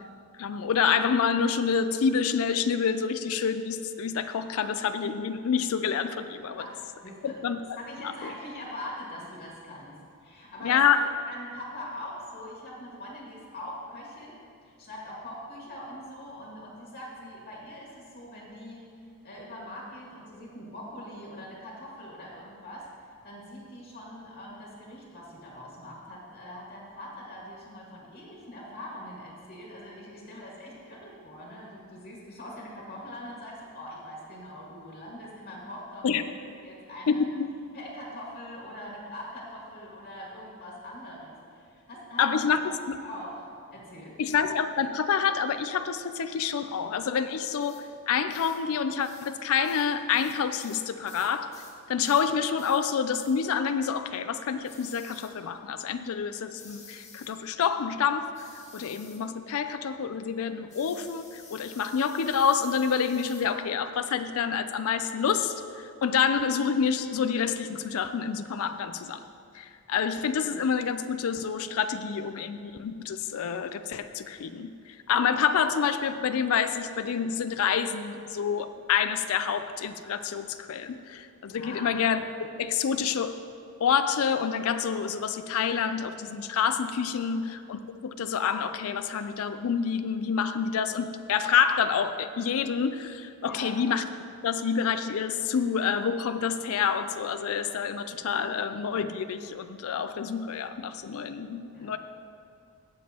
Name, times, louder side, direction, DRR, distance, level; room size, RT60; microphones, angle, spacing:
voice 1, 0.4-6.6 7.2-7.6 8.0-8.3 10.6-11.1 36.0-36.2 37.1-37.5 42.2-43.0 44.2-51.6 51.9-58.3 58.7-69.2 69.5-74.7 75.1-83.4 83.8-94.0 94.4-102.0, left 7 dB, 70° left, 10 dB, 0.4 m, -28 dB
voice 2, 6.6-7.4 7.8-10.8 11.3-18.9 19.2-22.9 23.2-36.3 36.6-37.2 37.7-42.7 43.0-44.2 70.4-70.6 81.6-82.0 87.2-87.4 93.5-93.8 101.7-102.0, left 1 dB, 50° left, -4 dB, 1.9 m, -42 dB
sound 1, 47.6-47.8 48.3-48.6 49.0-49.3 49.6-51.8 52.0-52.3 52.6-52.8 53.1-53.4 54.6-55.3 56.6-57.4 58.3-59.2 60.7-63.5, left 5 dB, 35° left, 1.5 m, -51 dB
17.5 x 7.2 x 2.9 m, 2.4 s
head